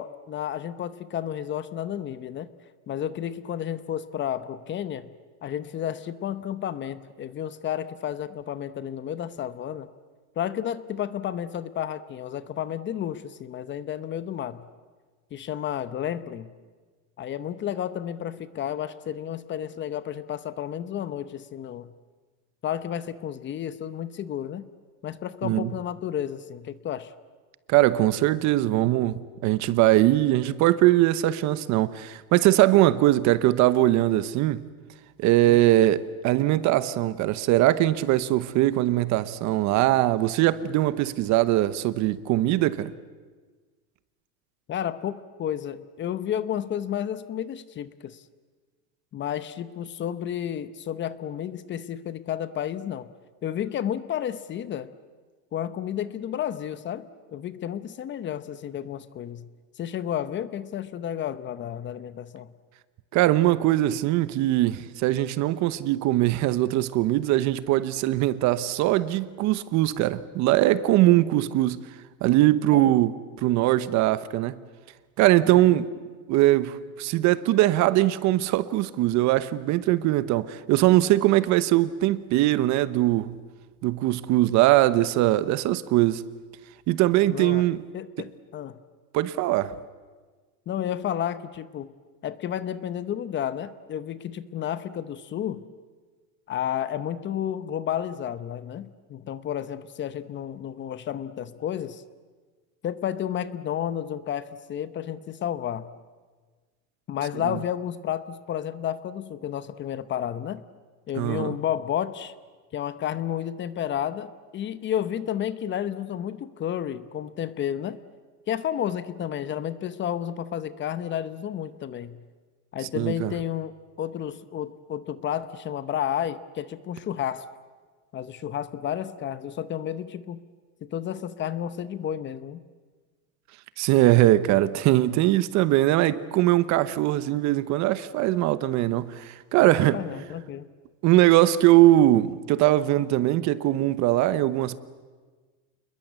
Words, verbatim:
na, a gente pode ficar no resort na Namíbia, né? Mas eu queria que quando a gente fosse para o Quênia, a gente fizesse tipo um acampamento. Eu vi uns caras que fazem acampamento ali no meio da savana. Claro que não é tipo acampamento só de barraquinha, é uns acampamentos de luxo, assim, mas ainda é no meio do mato. Que chama glamping. Aí é muito legal também para ficar. Eu acho que seria uma experiência legal para a gente passar pelo menos uma noite assim no. Claro que vai ser com os guias, tudo muito seguro, né? Mas para ficar um pouco na natureza, assim. O que é que tu acha? Cara, com certeza, vamos. A gente vai ir, a gente pode perder essa chance, não. Mas você sabe uma coisa, cara, que eu tava olhando assim? É. Alimentação, cara. Será que a gente vai sofrer com alimentação lá? Você já deu uma pesquisada sobre comida, cara? Cara, pouca coisa. Eu vi algumas coisas mais das comidas típicas. Mas, tipo, sobre, sobre a comida específica de cada país, não. Eu vi que é muito parecida com a comida aqui do Brasil, sabe? Eu vi que tem muita semelhança, assim, de algumas coisas. Você chegou a ver? O que é que você achou da, da, da da alimentação? Cara, uma coisa assim que se a gente não conseguir comer as outras comidas, a gente pode se alimentar só de cuscuz, cara. Lá é comum cuscuz, ali pro, pro norte da África, né? Cara, então, é, se der tudo errado, a gente come só cuscuz. Eu acho bem tranquilo, então. Eu só não sei como é que vai ser o tempero, né, do, do cuscuz lá, dessa, dessas coisas. E também tem Não, um... é- tem- ah. Pode falar. Não, eu ia falar que, tipo, é porque vai depender do lugar, né? Eu vi que, tipo, na África do Sul, a, é muito globalizado lá, né? Então, por exemplo, se a gente não, não gostar muito das coisas, sempre vai ter um McDonald's, um K F C pra gente se salvar. Mas lá eu vi Sim. alguns pratos, por exemplo, da África do Sul, que é a nossa primeira parada, né? Eu vi um Aham. bobote, que é uma carne moída temperada, e, e eu vi também que lá eles usam muito curry como tempero, né? Que é famoso aqui também. Geralmente o pessoal usa para fazer carne e lá eles usam muito também. Aí Sim, também cara. tem um outros, outro, outro prato que chama braai, que é tipo um churrasco. Mas o churrasco de várias carnes. Eu só tenho medo, tipo, se todas essas carnes vão ser de boi mesmo, né? Sim, é, cara, tem, tem isso também, né? Mas comer um cachorro assim de vez em quando eu acho que faz mal também, não. Cara, Não faz não, tranquilo. um negócio que eu, que eu tava vendo também, que é comum pra lá, em algumas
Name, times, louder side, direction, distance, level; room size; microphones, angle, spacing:
voice 1, 0.0-2.5 2.9-5.1 5.4-9.9 10.4-14.6 15.3-16.5 17.2-21.9 22.6-24.7 25.0-27.1 35.5-35.6 44.7-48.2 49.1-53.1 53.4-54.9 55.5-59.5 59.8-62.5 72.7-72.9 75.4-75.9 87.3-87.7 87.9-88.8 90.7-91.9 92.2-95.6 96.5-102.0 102.8-105.9 107.1-110.6 111.1-112.3 112.7-118.0 118.5-122.2 122.7-127.4 128.1-130.4 130.8-132.6 139.6-140.7, left 10 dB, 25° left, 0.9 m, -31 dB
voice 2, 27.7-34.6 35.2-42.9 63.1-71.8 72.2-73.1 73.4-74.5 75.2-75.9 76.3-83.3 83.8-86.2 86.9-87.8 89.1-89.7 111.2-111.5 122.9-123.3 133.8-140.0 141.0-144.8, right 15 dB, 45° right, 1.0 m, -21 dB
28.5 x 21.0 x 8.2 m
supercardioid pair, 135°, 41 cm